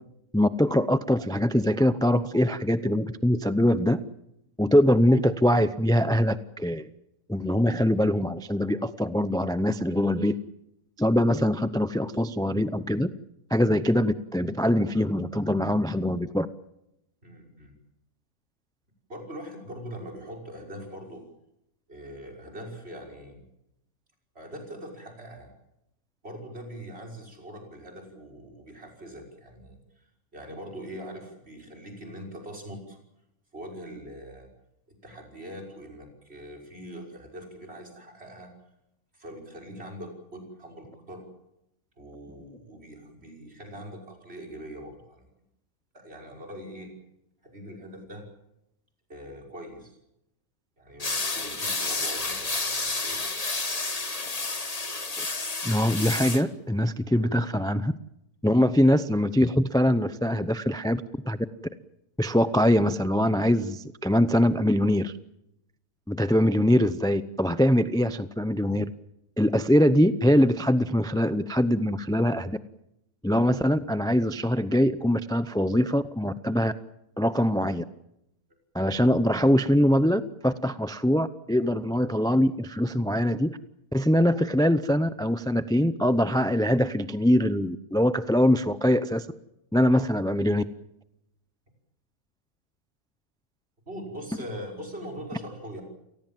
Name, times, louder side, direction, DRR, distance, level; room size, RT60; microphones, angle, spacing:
voice 1, 0.3-4.0 4.6-6.9 7.3-10.4 11.0-13.1 13.5-16.5 55.2-55.3 55.6-57.9 58.4-61.5 62.2-65.1 66.1-68.9 69.4-72.6 73.2-76.7 77.2-77.8 78.7-83.6 83.9-89.3 89.7-90.6, equal, 5° left, 13 dB, 0.4 m, -23 dB
voice 2, 17.2-17.7 19.1-21.2 21.9-23.4 24.3-25.5 26.2-30.1 30.3-33.0 33.5-34.5 35.0-38.5 39.1-41.2 42.0-45.2 45.9-46.9 47.4-48.3 49.1-50.0 50.8-53.3 89.9-90.0 93.9-95.8, equal, 45° right, 4 dB, 6.2 m, -42 dB
sound 1, 51.0-56.4, left 3 dB, 25° left, 1.6 m, -30 dB
29.5 x 18.5 x 7.6 m, 0.83 s
omnidirectional pair, 1.5 m